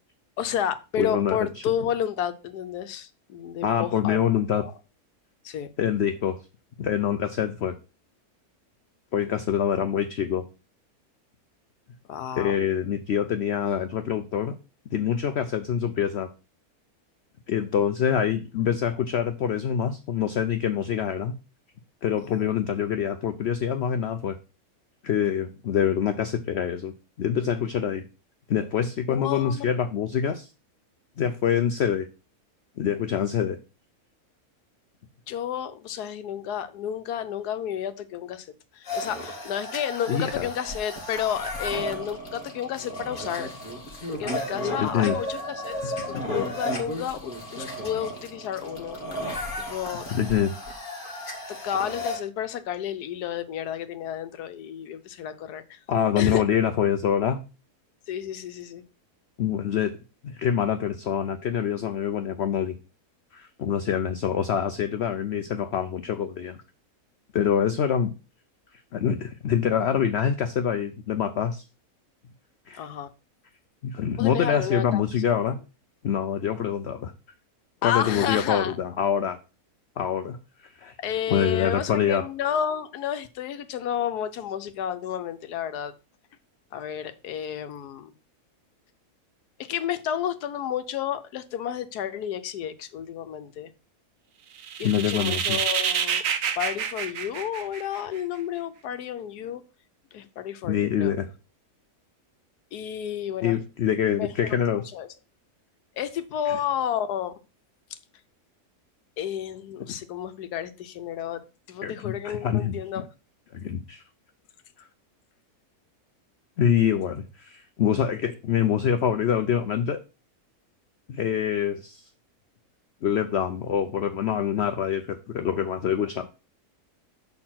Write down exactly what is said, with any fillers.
O sea, Pues no pero me has por dicho. tu voluntad, ¿entendés? De Ah, por mi mojar. voluntad. Sí. El disco. Eh, no, el cassette fue. Porque el cassette no era muy chico. Ah, Eh, mi tío tenía el reproductor y muchos cassettes en su pieza. Y entonces ahí empecé a escuchar por eso nomás. No sé ni qué música era. Pero por mi voluntad yo quería, por curiosidad más que nada fue. Que de ver una casetera y eso. Y empecé a escuchar ahí. Y después sí cuando conocí oh, las músicas, ya fue en C D. Ya escuchaba en C D. yo, o sea, y nunca, nunca, nunca en mi vida toqué un cassette. O sea, no es que nunca toqué un Hija. cassette, pero eh, nunca toqué un cassette para usar. Porque en mi casa hay Ujú, muchos cassettes, nunca, nunca us- pude utilizar uno. Tipo, ujú. tocaba los cassettes para sacarle el hilo de mierda que tenía adentro y empezar a correr. Ah, cuando el bolígrafo y eso, ¿verdad? Sí, sí, sí, sí, sí. Le- qué mala persona, qué nervioso me ponía cuando uno hacía eso. O sea, así que también me se enojaba mucho conmigo. Pero eso era, literal, arruinás el cassette ahí, le matás. Ajá. ¿Vos ¿Vos tenés tenés así alguno de una música cassette? ahora? No, yo preguntaba. ¿Cuál es tu música Ah, favorita? Ahora, ahora, pues de eh, la vos sabés que actualidad. no, no estoy escuchando mucha música últimamente, la verdad. A ver, em, es que me están gustando mucho los temas de Charlie X C X últimamente. Y No te escuché mucho conozco. Party for You, ¿era el nombre? O Party on You. Es Party for Ni You, creo. idea. Y ¿Y, bueno, y de qué, me, qué me gusta género? mucho eso. Es tipo... eh, no sé cómo explicar este género. Tipo, te juro que no entiendo. Y bueno, vos sabés que mi música favorita últimamente es Let Down, o por lo menos alguna radio que es lo que más estoy escuchando.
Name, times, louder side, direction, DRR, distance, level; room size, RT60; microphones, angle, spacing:
voice 1, 0.4-4.2 4.6-4.7 5.4-5.7 12.1-12.6 22.2-22.4 29.1-29.7 35.3-38.5 38.7-43.5 44.1-49.0 49.6-50.1 51.5-55.8 56.2-56.4 58.1-58.8 72.8-73.1 74.2-75.4 77.8-78.8 81.0-85.9 86.7-88.1 89.6-93.7 94.8-96.2 96.6-99.6 100.1-101.1 102.7-103.6 104.2-104.3 104.9-105.1 106.0-107.3 109.2-113.0, left 9 dB, 85° left, 11 dB, 1.3 m, -31 dB
voice 2, 1.0-1.4 3.6-4.6 5.8-6.4 6.8-7.8 9.1-10.4 12.4-14.5 14.9-16.3 17.5-21.3 22.0-24.4 25.0-26.9 27.2-28.1 28.5-30.5 31.2-32.1 32.8-33.6 40.1-40.5 44.8-45.2 46.0-46.2 50.1-50.6 55.9-57.4 59.4-59.9 60.2-62.7 63.3-66.6 67.3-68.1 68.9-71.6 72.7-72.8 73.8-75.6 76.0-77.1 77.8-79.4 80.0-80.4 80.8-81.0 81.3-82.2 94.8-95.6 100.6-101.3 103.4-104.9 111.8-112.8 113.5-114.0 116.6-120.0 121.1-122.0 123.0-126.3, left 8 dB, 60° left, 9 dB, 0.7 m, -25 dB
sound 1, 38.9-52.2, left 1 dB, 35° left, 1.8 m, -34 dB
sound 2, 94.6-98.2, right 8 dB, 60° right, 1.1 m, -28 dB
6.7 x 4.4 x 5.7 m, 0.32 s
omnidirectional pair, 1.6 m